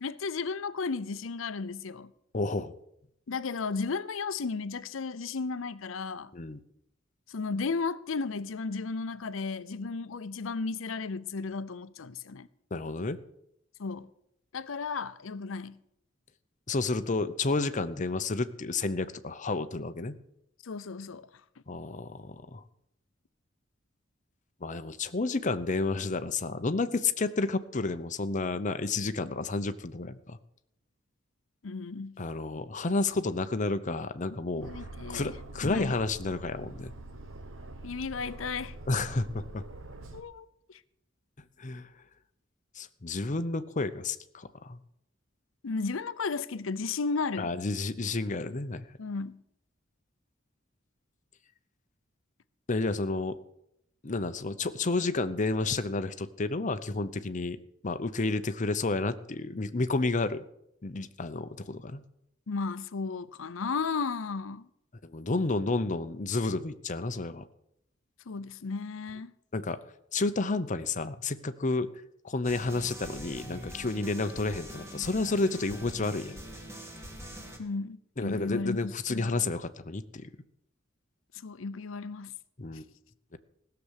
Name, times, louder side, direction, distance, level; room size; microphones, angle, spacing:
voice 1, 0.0-2.1 3.3-6.3 7.3-12.5 13.8-14.1 14.5-15.8 20.6-21.3 31.6-32.2 34.5-35.3 35.6-35.9 37.8-38.8 40.1-40.8 45.6-47.5 49.0-49.4 62.5-64.7 68.3-69.3 77.6-79.3 81.4-82.3, left 4 dB, 80° left, 0.6 m, -34 dB
voice 2, 2.3-2.7 6.3-6.6 12.7-13.2 16.7-20.2 21.7-22.6 24.6-30.4 32.2-34.7 35.1-36.9 38.9-39.6 41.6-41.9 42.8-44.8 47.4-48.8 52.7-53.4 54.0-57.6 57.8-60.4 60.8-62.0 65.0-67.5 69.5-69.8 70.1-71.9 72.2-76.3 78.2-80.3 82.6-82.8 83.3-83.4, left 3 dB, 40° left, 0.8 m, -31 dB
Aircraft, 34.6-40.2, right 2 dB, 80° right, 1.3 m, -44 dB
sound 1, 72.4-77.6, equal, 15° right, 2.6 m, -43 dB
16.5 x 6.9 x 8.1 m
head